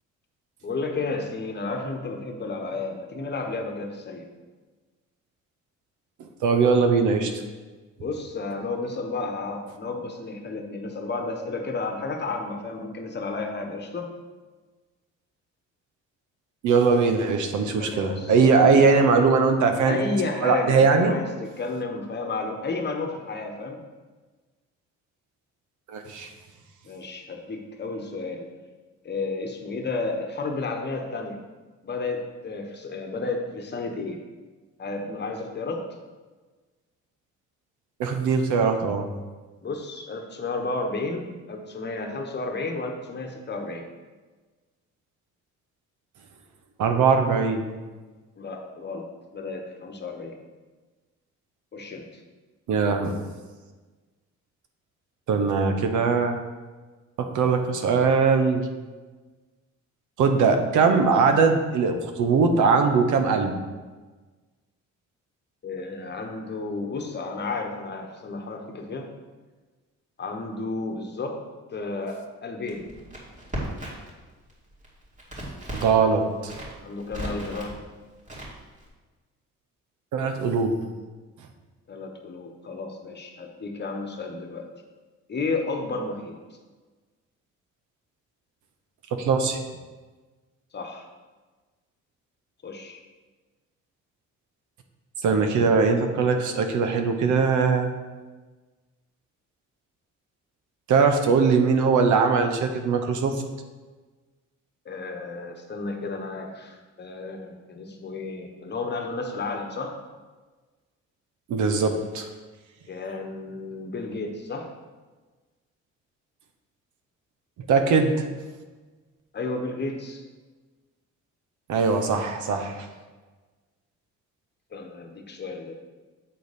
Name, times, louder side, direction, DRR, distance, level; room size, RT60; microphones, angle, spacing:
voice 1, 0.6-4.3 8.0-14.1 17.8-18.9 19.8-23.8 26.8-28.5 29.0-31.4 31.8-34.2 34.8-35.9 39.6-43.9 48.4-49.1 49.3-50.4 51.7-52.2 65.6-69.1 70.2-71.4 71.7-72.9 76.8-77.8 81.9-84.7 85.3-86.4 90.7-91.1 92.6-93.0 104.8-110.0 112.9-114.7 119.3-120.2 124.7-125.7, left 3 dB, 35° left, 4 dB, 1.1 m, -32 dB
voice 2, 6.2-7.3 16.6-20.0 20.4-21.1 25.9-26.3 38.0-39.0 46.8-47.7 52.7-53.1 55.3-56.4 57.2-58.7 60.2-63.5 75.7-76.5 80.1-80.7 89.1-89.6 95.2-97.9 100.9-103.4 111.5-112.3 117.7-118.1 121.7-122.8, right 5 dB, 80° right, 6 dB, 1.0 m, -21 dB
Crackle, 72.7-74.2 74.4-76.0 76.4-77.7 78.3-78.9, right 1 dB, 25° right, 2.5 m, -36 dB
7.8 x 4.0 x 5.1 m, 1.3 s
cardioid pair, 90°, 30 cm